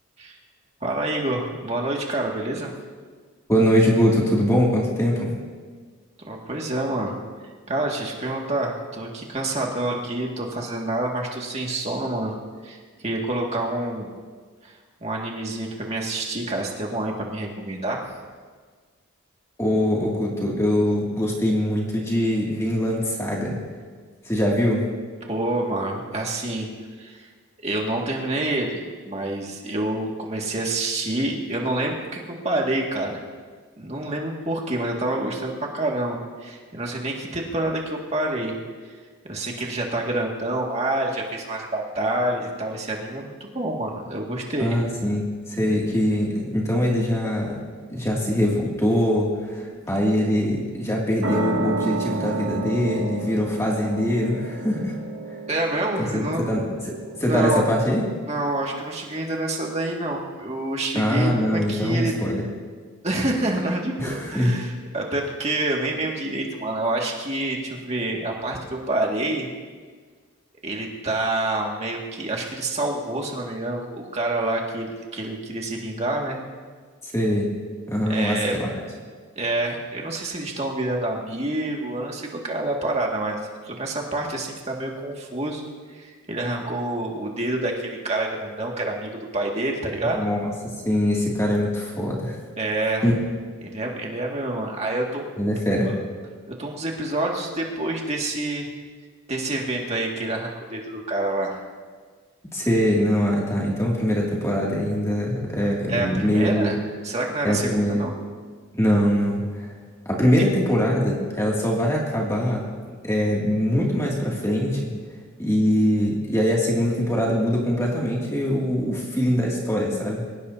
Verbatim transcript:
Fala, Igor. Boa noite, cara, beleza? Boa noite, Guto. Tudo bom? Quanto tempo? Tô- Pois é, mano. Cara, deixa eu te perguntar. Tô aqui cansadão aqui, tô fazendo nada, mas tô sem sono, mano. Queria colocar um, um animezinho aqui pra me assistir, cara. Você tem algum aí pra me recomendar? Ô, ô, Guto, eu gostei muito de Vinland Saga. Você já viu? Pô, mano, assim, eu não terminei ele, mas eu comecei a assistir. Eu não lembro porque que eu parei, cara. Não lembro por quê, mas eu tava gostando pra caramba. Eu não sei nem que temporada que eu parei. Eu sei que ele já tá grandão lá, ele já fez umas batalhas e tal. Esse anime é muito bom, mano. Eu gostei. Ah, sim. Sei que. Então ele já, já se revoltou, aí ele já perdeu o objetivo da vida dele, virou fazendeiro. É mesmo? Então você você tá, Não, você você tá nessa não, parte aí? não, acho que eu não cheguei ainda nessa daí, não. Eu cheguei Ah, numa não, que então ele. spoiler. Não, de boa. Até porque eu nem lembro direito, mano. Eu acho que, deixa eu ver, a parte que eu parei, ele tá meio que. Acho que ele salvou, se não me engano, o cara lá que, ele- que ele queria se vingar, né? Sei. Aham, o Askeladd. É, eu não sei se eles estão virando amigo, eu não sei qual que é a parada, mas tô nessa parte assim que tá meio confuso. Ele arrancou o dedo daquele cara grandão que era amigo do pai dele, tá ligado? Nossa, sim, esse cara é muito foda. É, ele é, ele é meu irmão. Aí eu tô, Ele é fera. eu tô uns episódios depois desse, desse evento aí que ele arranca o dedo do cara lá. Você não, ah, tá. Então a primeira temporada ainda é É a primeira? meio. Será que não era É a a segunda, primeira. não? Não, não. A primeira temporada, ela só vai acabar é, muito mais pra frente. E, e aí a segunda temporada muda completamente o, o feeling da história, sabe?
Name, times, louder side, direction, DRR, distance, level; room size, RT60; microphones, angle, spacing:
voice 1, 0.8-2.7 6.2-7.2 7.7-12.4 12.6-14.1 14.6-18.0 25.2-26.7 27.0-27.3 27.6-33.2 33.8-38.6 38.9-39.0 39.2-44.8 55.5-56.5 57.2-57.7 58.3-62.1 63.0-68.6 68.9-69.5 70.6-76.4 78.1-78.6 79.4-90.3 92.6-93.1 93.6-95.3 95.8-96.0 96.6-98.7 99.3-101.6 105.9-108.1, right 2 dB, 30° right, -1 dB, 2.1 m, -27 dB
voice 2, 3.5-5.3 19.6-23.6 24.3-24.8 44.6-47.6 47.9-55.0 56.0-56.9 57.2-58.0 60.9-62.4 64.0-64.5 77.0-77.5 77.9-78.7 90.1-90.5 90.8-92.3 93.0-93.1 95.4-95.9 102.5-106.7 107.4-108.1 108.7-109.7 110.1-112.7 113.0-114.9 115.4-120.2, equal, 15° left, -4 dB, 2.4 m, -22 dB
sound 1, 51.2-58.4, right 3 dB, 70° right, 1.6 m, -32 dB
22.5 x 18.5 x 2.8 m, 1.5 s
head